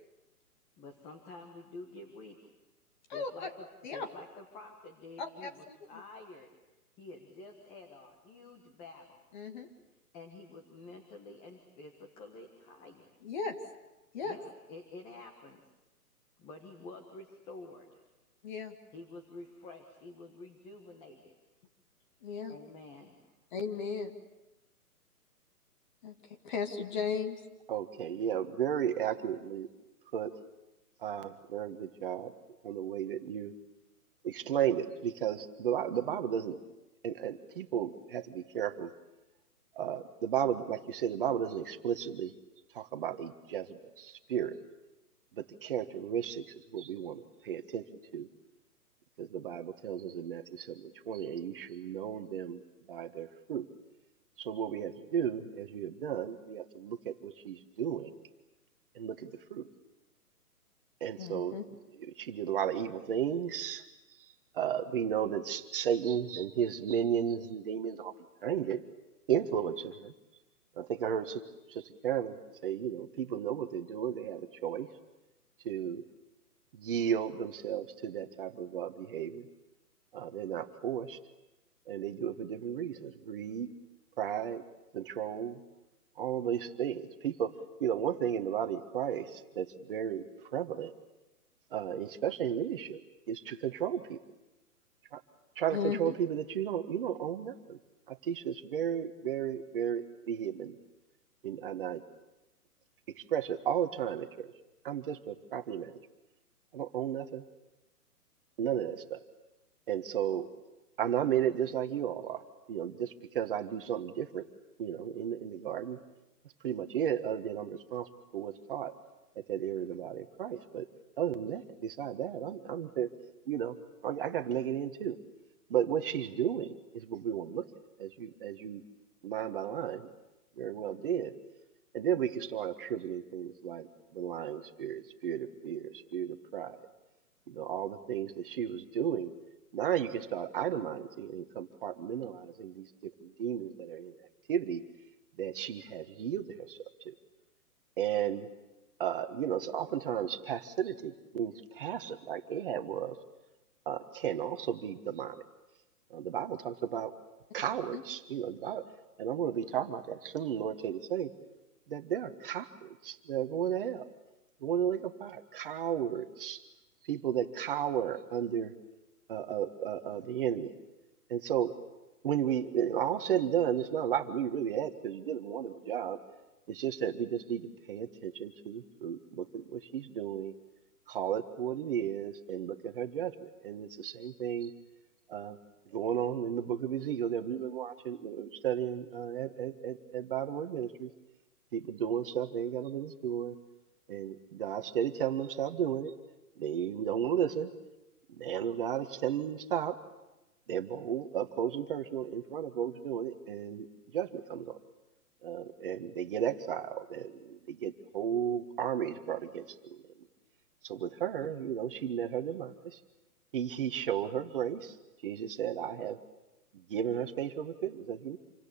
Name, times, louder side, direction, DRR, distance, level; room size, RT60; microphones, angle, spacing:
voice 1, 0.8-2.4 3.1-6.5 7.0-9.2 10.1-13.1 14.2-15.6 16.4-18.0 18.9-21.3 22.5-23.3, left 2 dB, 10° left, 4 dB, 1.5 m, -49 dB
voice 2, 3.1-3.5 3.8-4.1 5.2-5.8 9.3-9.7 13.2-13.5 14.1-14.4 18.4-18.7 22.2-22.6 23.5-24.2 26.0-27.5 61.2-61.6 95.7-96.2 157.9-158.0, left 5 dB, 30° left, 6 dB, 2.2 m, -36 dB
voice 3, 27.7-29.7 30.1-30.4 31.0-32.3 32.6-33.5 34.2-36.6 37.0-38.9 39.7-42.3 42.7-44.6 45.3-46.4 46.7-47.9 48.1-48.3 49.2-52.6 52.9-53.7 54.4-58.2 58.9-59.7 61.0-61.5 62.0-63.9 64.2-68.1 68.4-68.8 69.3-70.1 70.8-71.4 71.7-74.9 75.6-76.0 76.7-79.5 80.1-81.2 81.9-83.7 84.2-84.6 84.9-85.6 86.2-90.9 91.7-93.0 93.3-94.2 95.1-95.2 95.5-97.8 98.1-100.7 101.4-102.0 103.1-104.5 104.8-106.0 106.7-107.4 108.6-109.2 109.9-110.5 111.0-114.5 114.8-116.0 116.6-118.9 119.5-120.9 121.2-123.1 123.4-123.8 124.0-125.2 125.7-127.7 128.0-128.8 129.2-130.1 130.6-131.3 131.9-136.9 137.5-139.3 139.7-144.8 145.4-147.1 148.0-148.5 149.0-153.2 153.8-155.4 156.1-157.1 157.5-158.8 159.2-161.3 161.9-164.1 164.6-166.6 167.0-168.7 169.3-170.7 171.3-171.7 172.2-176.2 176.7-180.5 181.1-184.7 185.3-185.6 185.8-191.1 191.7-193.5 194.1-196.1 196.6-197.7 198.3-200.0 200.7-203.9 204.1-204.8 205.4-210.1 210.8-213.0 213.5-215.0 215.2-216.2 216.7-218.4, right 9 dB, 35° right, 9 dB, 1.6 m, -34 dB
28.0 x 23.5 x 8.7 m, 1.0 s
hypercardioid pair, 160°, 46 cm